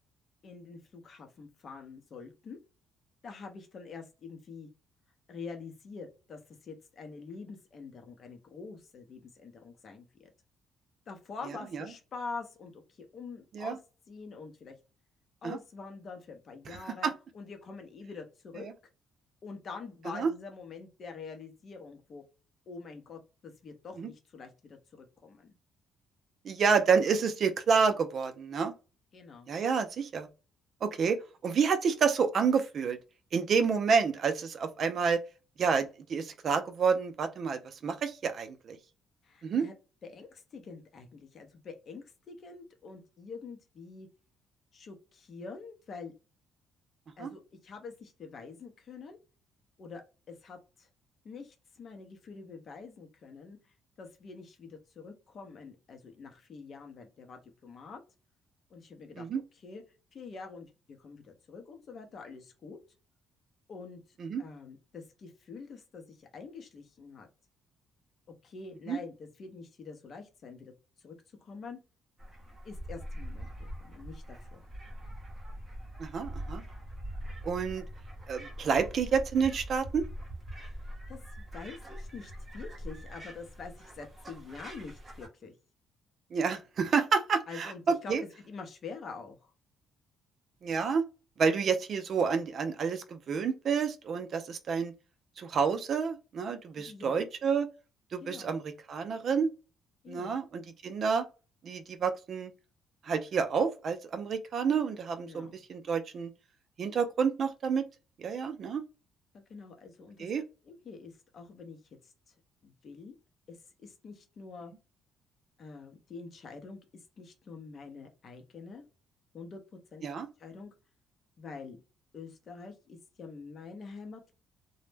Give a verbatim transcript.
in den Flughafen fahren sollten. Da habe ich dann erst irgendwie realisiert, dass das jetzt eine Lebensänderung, eine große Lebensänderung sein wird. Davor Ja, war es so ja. Spaß und okay, um Ja. ausziehen und vielleicht Aha. auswandern für ein paar Jahre und wir kommen eh wieder Ja, ja. zurück. Und dann war Aha. dieser Moment der Realisierung, wo, oh mein Gott, das wird doch Mhm. nicht so leicht wieder zurückkommen. Ja, dann ist es dir klar geworden, ne? Genau. Ja, ja, sicher. Okay. Und wie hat sich das so angefühlt in dem Moment, als es auf einmal ja, dir ist klar geworden: „Warte mal, was mache ich hier eigentlich?“ Äh, Mhm. beängstigend eigentlich. Also beängstigend und irgendwie schockierend, weil Aha. also ich habe es nicht beweisen können oder es hat nichts meine Gefühle beweisen können, dass wir nicht wieder zurückkommen, also nach vier Jahren, weil der war Diplomat und ich habe mir gedacht: Mhm. „Okay, vier Jahre und wir kommen wieder zurück und so weiter, alles gut.“ Und, Mhm. ähm, das Gefühl, dass das sich eingeschlichen hat: „Okay, Mhm. nein, das wird nicht wieder so leicht sein, wieder zurückzukommen“, ist erst im Moment gekommen, nicht davor. Aha, aha. Und, äh, bleibt ihr jetzt in den Staaten? Das weiß ich nicht wirklich, aber das weiß ich seit zehn Jahren nicht wirklich. Ja. Also, und ich glaube, Okay. es wird immer schwerer auch. Ja, weil du jetzt hier so an die an alles gewöhnt bist und das ist dein Zuhause, ne? Du bist Ja, Deutsche, du bist genau, Amerikanerin, genau. ne? Und die Kinder, die die wachsen halt hier auf als Amerikaner und haben so 'n Genau. bisschen deutschen Hintergrund noch damit. Ja, ja, ne? Ja, genau. Also, und das Okay. Problem hier ist, auch wenn ich jetzt will, es ist nicht nur äh, die Entscheidung ist nicht nur meine eigene, hundertprozentige Ja, Entscheidung, weil Österreich ist ja meine Heimat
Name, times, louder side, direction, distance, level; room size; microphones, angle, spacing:
voice 1, 0.4-2.6 3.2-4.7 5.3-10.3 11.1-13.8 14.1-14.8 15.4-18.7 19.4-22.2 22.7-24.8 25.2-25.5 29.1-29.5 39.2-39.7 40.0-44.1 44.7-46.1 47.2-49.2 49.8-50.9 51.2-53.6 54.0-58.0 58.7-59.8 60.1-62.8 63.7-64.0 64.4-67.3 68.4-70.7 71.0-71.1 71.4-71.8 72.6-74.6 80.6-85.5 87.5-89.5 96.7-97.3 98.2-98.6 100.0-100.3 105.2-105.6 109.3-110.3 110.6-111.8 112.0-112.3 112.6-113.1 113.5-114.7 115.6-116.8 117.2-118.8 119.3-119.6 119.9-120.0 120.4-120.7 121.4-121.8 122.1-124.3, left 4 dB, 45° left, 0.6 m, -46 dB
voice 2, 26.4-28.7 29.5-30.3 30.8-33.0 33.3-35.2 35.6-38.8 39.4-39.7 47.2-47.3 59.2-59.4 64.2-64.4 68.9-69.0 76.0-76.6 77.4-77.8 78.3-80.0 86.3-88.2 90.6-91.0 91.4-94.9 95.4-97.7 98.1-99.5 100.1-101.3 101.6-102.5 103.0-106.3 106.8-107.8 108.2-108.8 110.2-110.4 120.0-120.3, right 5 dB, 50° right, 0.4 m, -29 dB
sound 1, 72.2-85.3, equal, 20° right, 0.7 m, -43 dB
2.1 x 2.0 x 3.2 m
cardioid pair, 120°, 0 cm